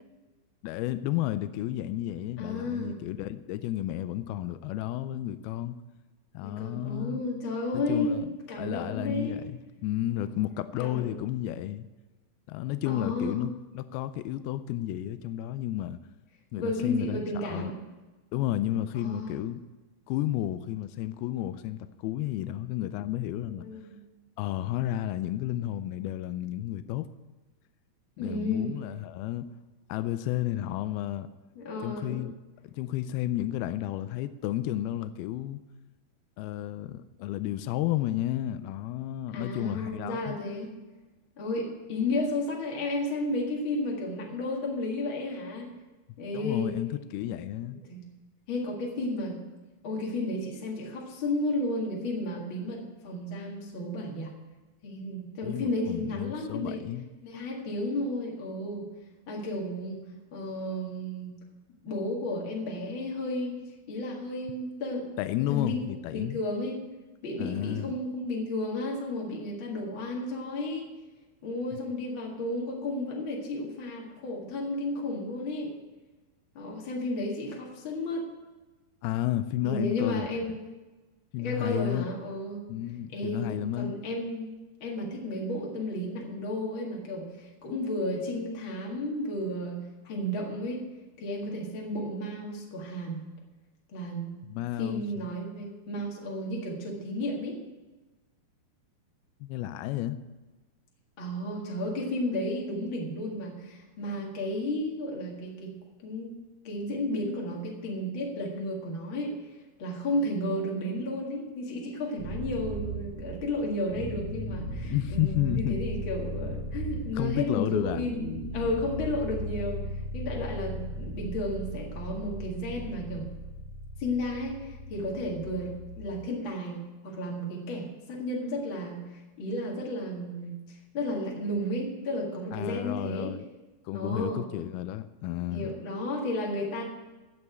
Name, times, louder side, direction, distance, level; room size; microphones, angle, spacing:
voice 1, 0.6-5.8 6.3-7.2 7.7-8.3 8.6-11.9 12.5-16.0 16.5-17.7 18.3-19.6 20.1-23.7 24.4-27.1 28.2-29.5 29.9-31.3 31.8-32.3 32.6-35.6 36.4-40.4 46.3-47.8 55.4-57.1 65.2-66.4 67.4-67.9 79.0-80.3 81.3-82.1 82.7-83.9 94.4-95.3 99.4-100.2 114.8-115.9 117.1-118.0 132.5-133.4 133.9-135.7, left 13 dB, 85° left, 2.4 m, -32 dB
voice 2, 2.4-3.0 6.4-9.4 10.8-11.1 12.9-13.4 16.6-17.8 18.9-19.4 23.5-24.0 28.2-28.7 31.6-32.2 39.3-40.7 41.4-45.7 46.2-46.7 47.9-48.0 48.5-49.4 49.8-54.3 54.8-56.8 57.2-58.9 59.3-60.0 60.3-61.3 61.8-63.6 63.9-65.1 65.5-65.8 66.1-66.8 67.2-70.9 71.4-75.7 76.5-78.3 79.6-80.6 81.4-82.6 83.1-84.5 84.8-90.8 91.2-93.3 93.9-94.4 94.8-97.6 101.2-105.7 106.0-106.3 106.6-109.3 109.8-123.3 124.0-133.3 133.9-134.4 135.5-136.8, left 1 dB, 40° left, 2.1 m, -33 dB
sound 1, 112.2-126.2, right 1 dB, 45° right, 5.1 m, -37 dB
15.5 x 5.6 x 8.1 m
omnidirectional pair, 4.4 m